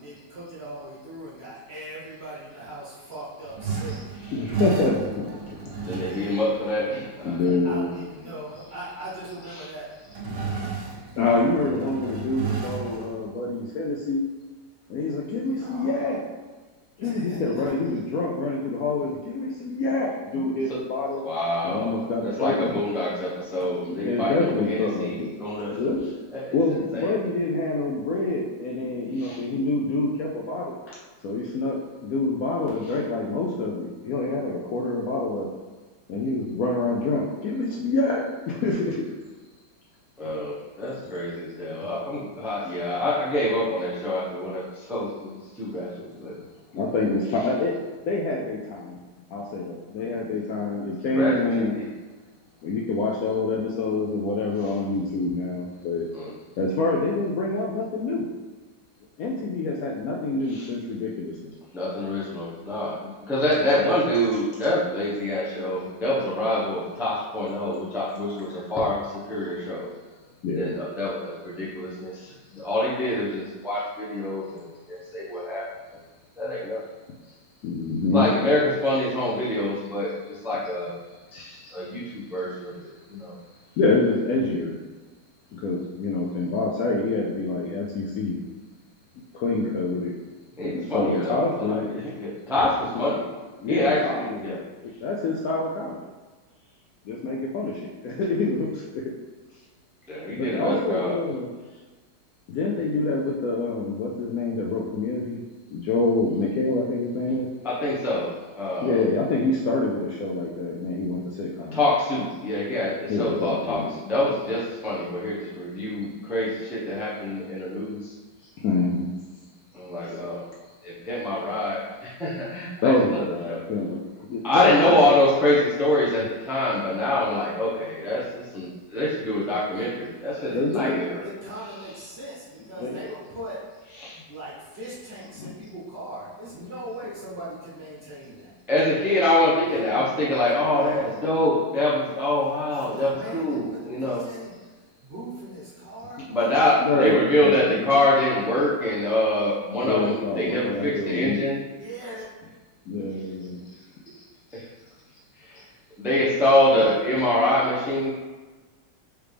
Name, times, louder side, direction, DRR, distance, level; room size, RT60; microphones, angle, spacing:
voice 1, 0.0-4.0 5.6-6.5 7.4-9.9 15.4-16.1 17.0-17.7 22.3-22.7 129.7-130.6 131.2-133.6 134.3-138.5 140.7-141.1 142.7-144.6 145.0-146.7 151.8-152.3, right 1 dB, 45° right, -7 dB, 1.0 m, -39 dB
sound 1, 3.5-7.3 8.3-8.4 10.1-13.2, right 5 dB, 75° right, 1.4 m, -33 dB
voice 2, 4.3-5.3 5.6-6.2 7.2-8.0 11.2-14.2 14.9-16.2 17.0-21.2 21.6-22.7 23.9-25.3 25.7-26.1 26.5-30.8 31.2-35.5 36.1-39.0 46.2-46.3 46.7-47.8 48.1-49.0 49.3-51.7 52.6-56.1 56.6-58.2 59.2-61.3 69.5-69.6 70.4-70.7 77.6-78.3 81.6-81.8 83.8-84.7 85.5-88.4 89.3-90.1 90.9-91.9 92.9-93.0 93.6-94.6 95.0-96.0 97.1-98.8 100.4-101.5 102.5-105.4 105.7-107.5 108.8-111.8 113.1-113.9 118.6-119.1 120.0-120.2 122.8-124.0 124.3-125.0 130.5-131.1 132.8-133.0 135.4-135.5 139.7-140.0 146.8-147.9 149.7-151.4 152.9-153.6 154.2-154.3 154.5-154.6, left 3 dB, 70° left, -3 dB, 0.9 m, -26 dB
voice 3, 5.9-7.6 9.6-9.7 20.7-20.8 21.2-25.8 26.3-27.1 29.1-29.4 40.2-46.3 46.7-46.9 51.0-51.9 56.1-56.3 60.5-60.7 61.7-69.9 70.6-75.7 76.4-76.8 78.1-80.9 81.3-83.3 90.6-93.3 93.7-94.6 100.1-101.2 107.6-109.0 111.7-118.1 119.7-120.4 120.8-123.6 124.4-131.2 134.0-134.2 138.7-144.3 146.3-151.6 152.9-153.0 154.5-154.7 155.4-155.6 156.0-158.1, left 1 dB, ahead, -8 dB, 0.5 m, -25 dB
4.9 x 3.1 x 3.3 m, 1.3 s
omnidirectional pair, 1.9 m